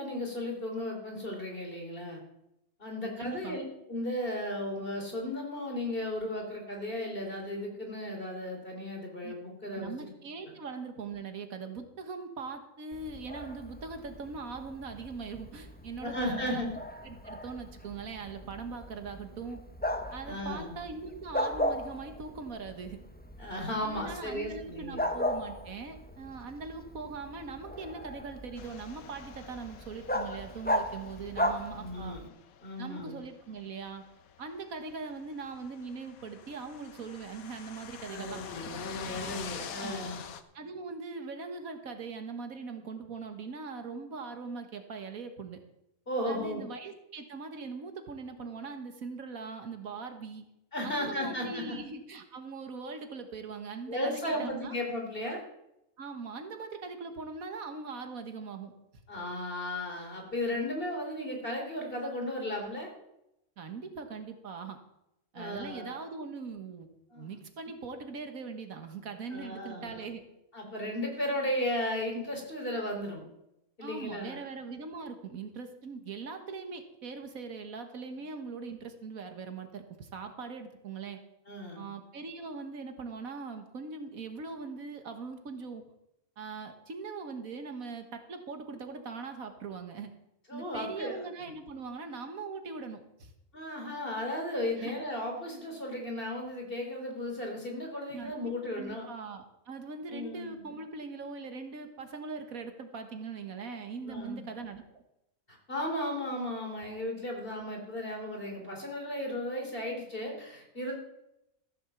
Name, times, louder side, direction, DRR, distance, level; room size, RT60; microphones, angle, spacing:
voice 1, 0.0-2.2 2.8-3.6 3.9-10.1 10.4-10.5 16.0-16.7 20.2-20.7 23.4-25.0 31.6-32.3 32.6-33.1 38.1-40.2 46.1-46.6 50.7-51.8 53.9-55.4 59.1-62.9 65.3-66.0 67.1-67.3 69.3-70.1 70.5-73.2 73.8-74.4 81.5-81.8 90.5-91.3 93.5-99.1 100.1-100.6 104.0-104.5 105.5-111.0, left 1 dB, 40° left, 1 dB, 3.6 m, -35 dB
voice 2, 3.2-3.6 9.2-9.3 9.7-19.6 20.1-23.0 23.8-32.2 32.8-34.0 34.4-38.4 39.8-40.0 40.5-45.6 46.2-50.4 50.8-54.8 56.0-58.7 63.6-64.8 65.3-66.9 67.2-70.2 73.8-81.2 81.8-85.8 86.4-90.1 90.5-93.3 94.8-95.0 98.1-105.0, right 4 dB, 85° right, 7 dB, 1.8 m, -41 dB
Bark, 12.9-32.3, equal, 10° left, 0.6 m, -37 dB
sound 1, 28.6-40.4, left 7 dB, 90° left, 1.4 m, -46 dB
14.5 x 7.2 x 7.1 m, 0.84 s
omnidirectional pair, 1.4 m